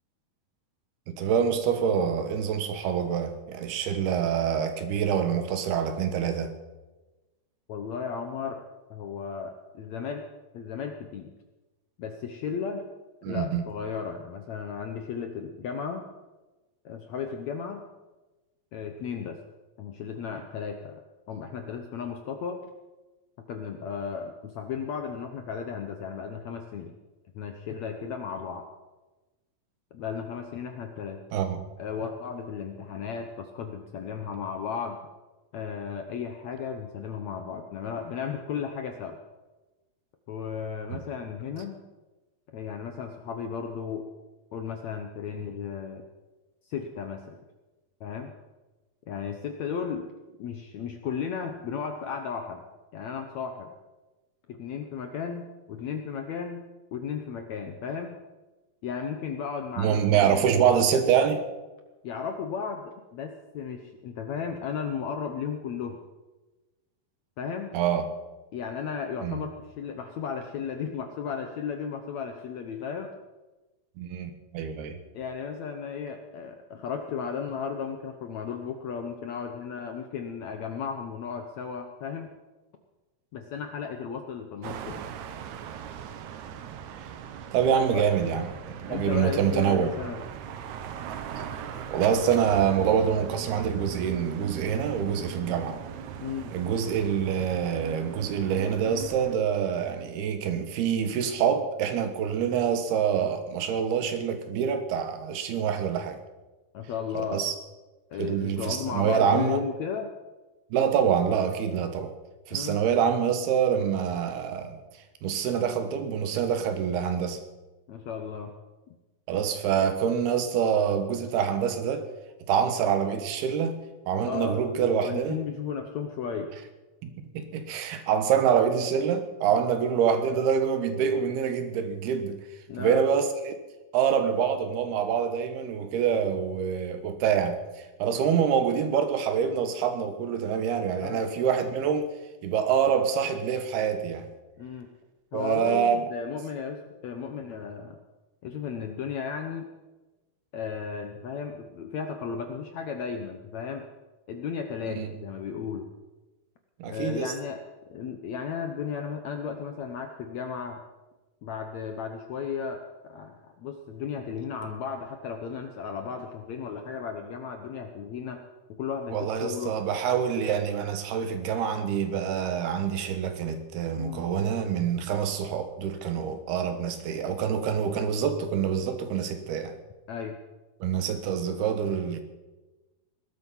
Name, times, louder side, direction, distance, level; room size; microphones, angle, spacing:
voice 1, 1.1-6.5 13.2-13.6 31.3-31.6 40.9-41.0 59.8-61.4 67.7-68.1 69.2-69.4 74.0-75.0 87.0-87.1 87.5-89.9 91.4-91.5 91.9-95.8 96.5-106.2 107.3-107.6 108.2-109.6 110.7-112.1 112.5-114.8 115.2-117.4 119.3-122.1 122.5-123.8 124.1-125.3 127.0-132.4 132.8-133.6 133.9-142.1 142.4-144.3 145.3-146.1 154.9-155.1 156.8-157.3 169.1-179.8 180.8-182.2, right 8 dB, 90° right, 3.3 m, -26 dB
voice 2, 7.7-8.6 8.9-10.2 10.5-11.3 12.0-12.9 13.3-16.0 16.8-17.9 18.7-19.4 19.8-21.0 21.3-22.6 23.5-26.9 27.3-28.6 29.9-31.2 31.8-35.0 35.5-39.2 40.3-41.8 42.5-44.0 44.5-46.0 46.7-47.3 48.0-48.3 49.1-50.1 50.4-52.6 52.9-53.7 54.5-58.2 58.8-60.4 62.0-66.0 67.4-67.7 68.5-73.1 75.1-82.3 83.3-85.0 87.6-88.0 88.9-90.2 96.2-96.6 106.7-107.4 108.1-110.1 112.5-112.8 117.9-118.5 124.3-126.5 132.7-133.0 141.0-141.2 144.6-144.9 145.3-148.0 148.4-149.7 150.5-153.9 154.3-155.9 156.9-157.6 157.9-160.8 161.4-168.4 168.7-169.7 174.0-174.2 180.1-180.4, left 6 dB, 70° left, 1.7 m, -35 dB
sound 1, 84.6-99.4, right 8 dB, 70° right, 1.9 m, -39 dB
19.0 x 12.5 x 5.6 m
omnidirectional pair, 4.4 m